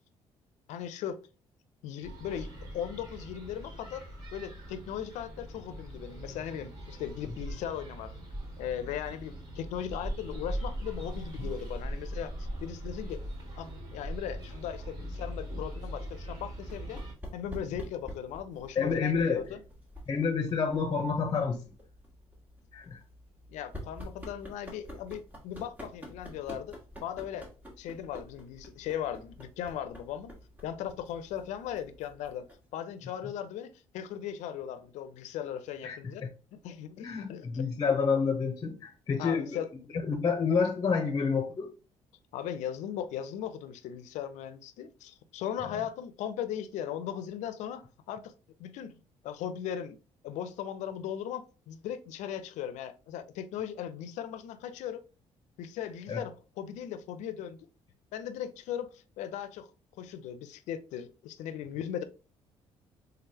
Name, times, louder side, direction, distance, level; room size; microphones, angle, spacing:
voice 1, 0.7-1.2 1.8-4.0 4.3-8.2 8.6-12.3 12.6-13.2 13.6-17.0 17.3-19.6 23.5-26.8 27.0-27.5 27.8-30.3 30.6-32.5 32.7-36.2 36.5-37.6 39.2-39.7 42.3-48.3 48.6-50.0 50.2-55.0 55.6-57.7 58.1-59.7 60.0-62.1, left 9 dB, 85° left, 0.5 m, -38 dB
sound 1, 2.0-17.1, equal, 40° right, 2.0 m, -40 dB
sound 2, 16.6-32.8, left 1 dB, 15° right, 1.4 m, -48 dB
voice 2, 18.8-19.4 20.1-21.6 22.7-23.0 35.8-36.0 37.0-39.6 39.9-41.7 45.6-45.7 56.1-56.2, left 5 dB, 35° left, 0.8 m, -28 dB
3.7 x 3.3 x 2.8 m
cardioid pair, 100°, 12 cm